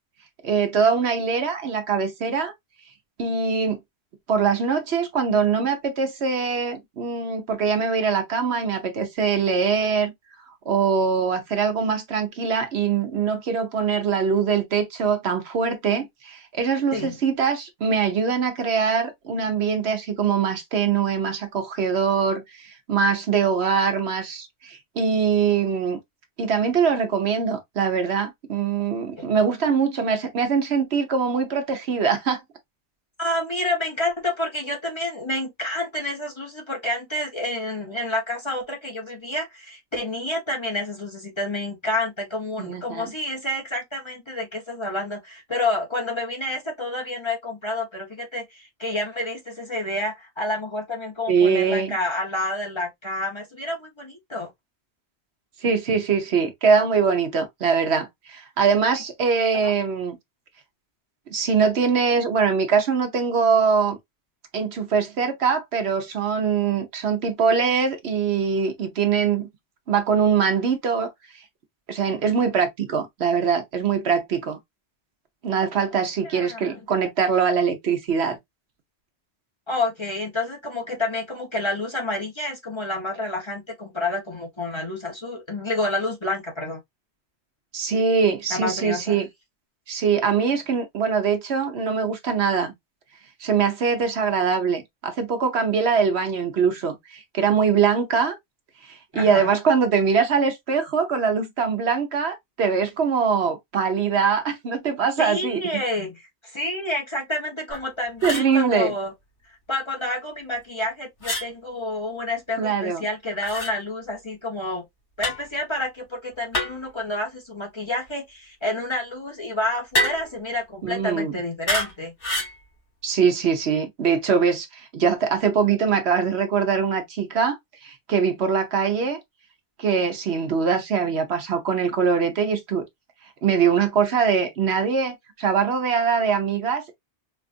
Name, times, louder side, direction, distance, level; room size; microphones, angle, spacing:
voice 1, 0.4-2.5 3.2-3.8 4.3-10.1 10.7-26.0 26.4-32.4 42.6-43.1 51.3-51.9 55.6-60.2 61.3-64.0 64.5-69.5 69.9-71.1 71.9-74.6 75.4-78.4 87.7-89.3 89.9-92.7 93.4-98.3 98.9-105.8 108.2-108.9 112.6-113.0 120.8-121.3 123.0-127.6 127.8-129.2 129.8-132.8 133.4-136.9, right 6 dB, 70° right, 1.1 m, -22 dB
voice 2, 33.2-54.5 59.6-59.7 76.2-76.8 79.7-86.8 88.5-89.2 99.1-99.5 105.2-109.1 109.7-114.8 115.2-122.1, left 2 dB, 25° left, 1.0 m, -29 dB
sound 1, 107.7-107.9 108.2-108.5 111.2-111.5 113.4-113.7 115.2-115.5 116.5-116.9 119.9-120.4 121.7-121.9 122.2-122.6, equal, 85° left, 2.4 m, -26 dB
4.3 x 2.4 x 2.4 m
omnidirectional pair, 1.1 m